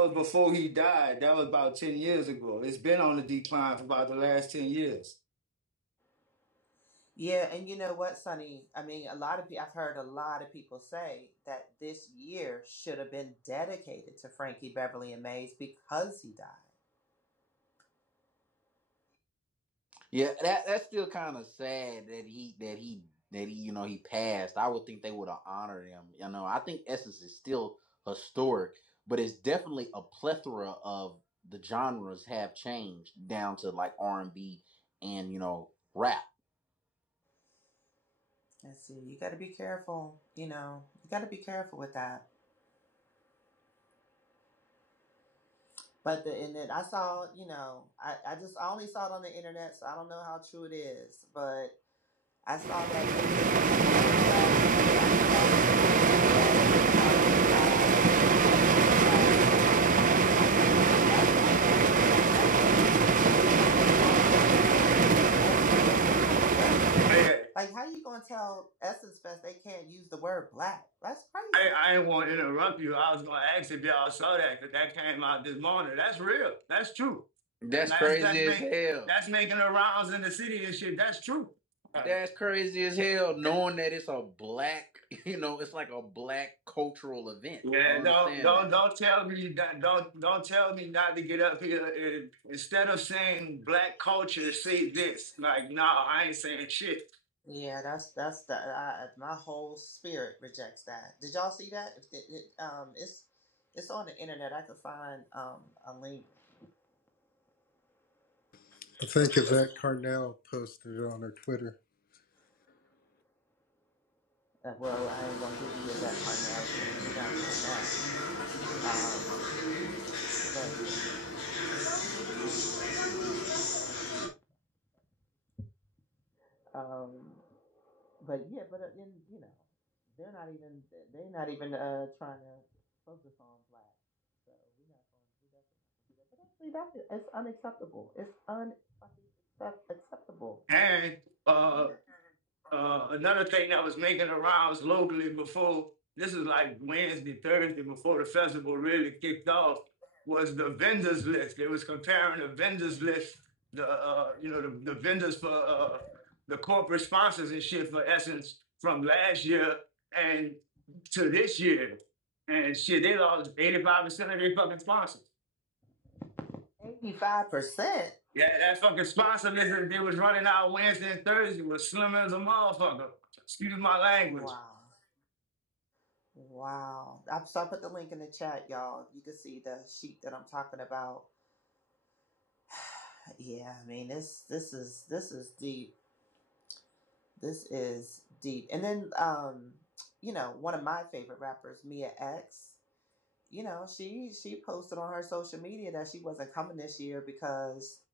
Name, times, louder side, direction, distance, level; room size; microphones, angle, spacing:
voice 1, 0.0-5.1 67.1-67.5 71.5-77.2 77.7-78.6 79.1-81.5 81.9-82.1 87.6-97.0 140.7-141.2 141.5-141.9 142.7-145.8 146.2-149.8 150.3-153.3 153.7-156.0 156.5-158.5 158.8-159.8 160.1-160.5 161.1-162.0 162.5-165.2 168.4-173.1 173.5-174.5, right 4 dB, 60° right, 1.8 m, -28 dB
voice 2, 7.2-14.0 14.4-16.6 38.6-40.8 41.1-42.2 45.8-51.7 52.5-59.7 60.3-61.6 62.1-66.9 67.6-71.6 94.4-95.0 97.5-103.2 103.7-106.7 108.9-109.5 114.6-117.9 118.8-119.4 120.4-121.3 122.4-122.6 126.7-127.6 128.2-129.5 130.2-132.6 133.1-133.9 134.5-134.6 136.4-138.7 139.6-140.0 140.3-140.6 142.6-143.0 143.8-144.0 155.8-156.1 166.2-166.5 166.8-168.1 169.5-169.9 174.2-174.9 176.3-181.2 182.7-185.9 187.4-189.8 190.2-192.7 193.5-198.0, left 1 dB, 10° left, 2.1 m, -40 dB
voice 3, 20.1-23.0 23.3-27.7 28.1-28.7 29.1-31.1 31.4-34.6 35.0-35.6 35.9-36.2 77.6-79.1 82.0-84.8 85.1-86.5 86.8-88.6, right 1 dB, 5° right, 1.3 m, -34 dB
sound 1, 52.6-67.3, right 4 dB, 40° right, 0.9 m, -23 dB
voice 4, 109.1-111.7, left 3 dB, 45° left, 0.7 m, -30 dB
sound 2, 114.8-124.3, left 2 dB, 80° left, 5.4 m, -35 dB
9.9 x 8.3 x 3.1 m
head